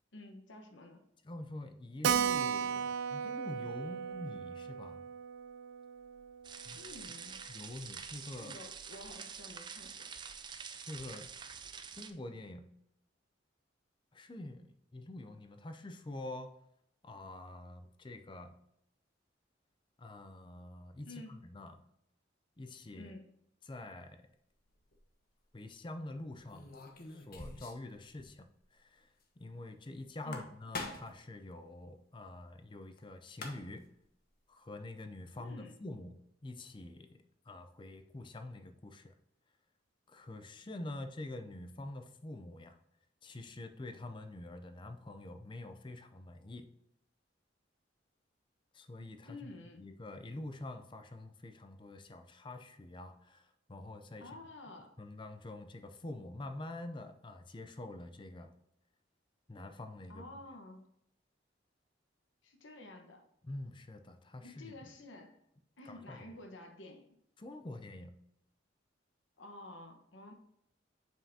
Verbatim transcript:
嗯，叫什么呢？叫做一路一路有你是吧？嗯，有你是个这个我好像没看过。是个中国电影，是一路有你吗？他是说啊、这个呃一家人嗯呐、一起嗯在回乡的路上 Unlocking a 所遭 case. 遇的事情。因为这一家人嗯呢，他是有呃有一个情侣和那个女方的父嗯母一起啊、呃回故乡的一个故事。可是呢，这个女方的父母呀，其实对他们女儿的男朋友没有非常满意，所以他就是一嗯个一路上发生非常多的小插曲呀，然后在这个过啊，程当中，这个父母慢慢的啊接受了这个男方的一个故事。哦，是这样的。嗯，是的，它是一个这个是哎搞笑电影，哪个国家的电影？中国电影。哦，我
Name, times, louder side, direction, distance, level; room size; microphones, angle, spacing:
voice 1, 0.1-1.0 6.8-7.4 8.4-10.0 21.0-21.3 22.9-23.3 30.2-30.5 35.4-35.8 49.2-49.9 54.2-55.0 60.1-60.8 62.4-63.2 64.4-65.4 65.8-67.1 69.4-70.3, left 2 dB, 90° left, 1.2 m, -51 dB
voice 2, 1.2-5.1 6.6-6.8 7.5-8.6 10.7-11.4 12.0-12.7 14.1-16.7 17.0-18.6 20.0-21.8 22.6-23.1 23.6-24.3 25.5-26.7 27.1-29.1 29.4-33.9 34.5-39.1 40.1-42.8 43.2-46.7 48.7-54.3 55.0-58.5 59.5-60.3 63.4-64.9 65.9-66.3 67.4-68.2, left 2 dB, 25° left, 0.5 m, -46 dB
Keyboard (musical), 2.0-7.1 7.4-7.5 7.7-7.8 8.1-8.2 8.8-9.1, right 7 dB, 90° right, 0.4 m, -36 dB
sound 1, 6.4-12.1, right 6 dB, 25° right, 0.4 m, -47 dB
sound 2, 24.7-25.0 26.5-27.9 28.2-28.3 28.6-28.7 30.1-31.2 33.0-33.1 33.3-33.9, left 3 dB, 50° left, 1.0 m, -44 dB
7.4 x 5.5 x 2.8 m
head